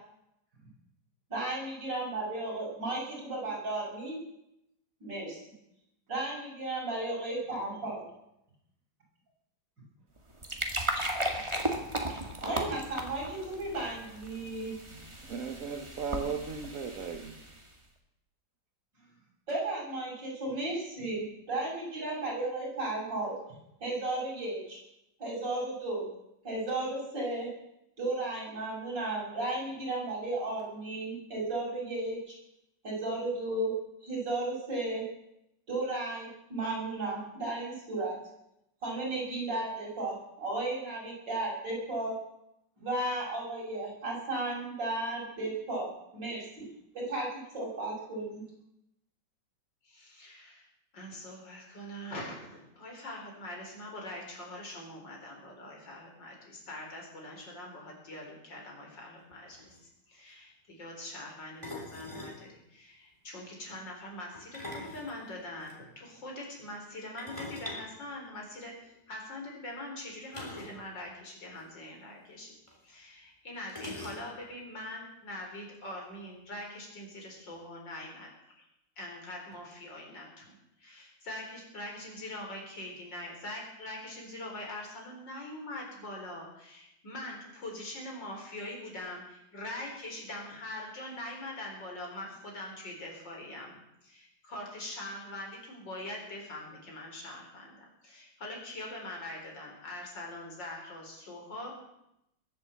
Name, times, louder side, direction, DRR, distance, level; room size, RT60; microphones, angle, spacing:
voice 1, 1.3-4.2 5.0-5.4 6.1-8.0 10.9-11.0 12.1-14.7 19.5-23.3 23.8-24.8 25.2-26.1 26.4-27.5 28.0-32.3 32.8-33.7 34.0-35.0 35.7-38.2 38.8-42.1 42.8-46.4 46.9-47.3 47.5-48.4, right 2 dB, 70° right, -4 dB, 7.2 m, -34 dB
sound 1, 10.2-17.7, right 1 dB, 15° right, 1.8 m, -36 dB
voice 2, 15.2-17.3, right 6 dB, 50° right, 5 dB, 1.5 m, -36 dB
voice 3, 49.8-50.7 50.9-72.5 72.8-78.3 78.6-78.7 79.0-93.7 94.0-97.7 98.0-101.7, left 1 dB, 70° left, 0 dB, 5.0 m, -43 dB
sound 2, 59.3-59.4 59.6-59.8 61.6-62.4 64.3-65.8 67.2-68.8 70.3-70.8 71.1-71.2 71.5-71.7 72.7-72.8 73.7-74.5, left 2 dB, 15° left, 3.6 m, -43 dB
21.5 x 8.3 x 7.8 m, 0.83 s
omnidirectional pair, 2.0 m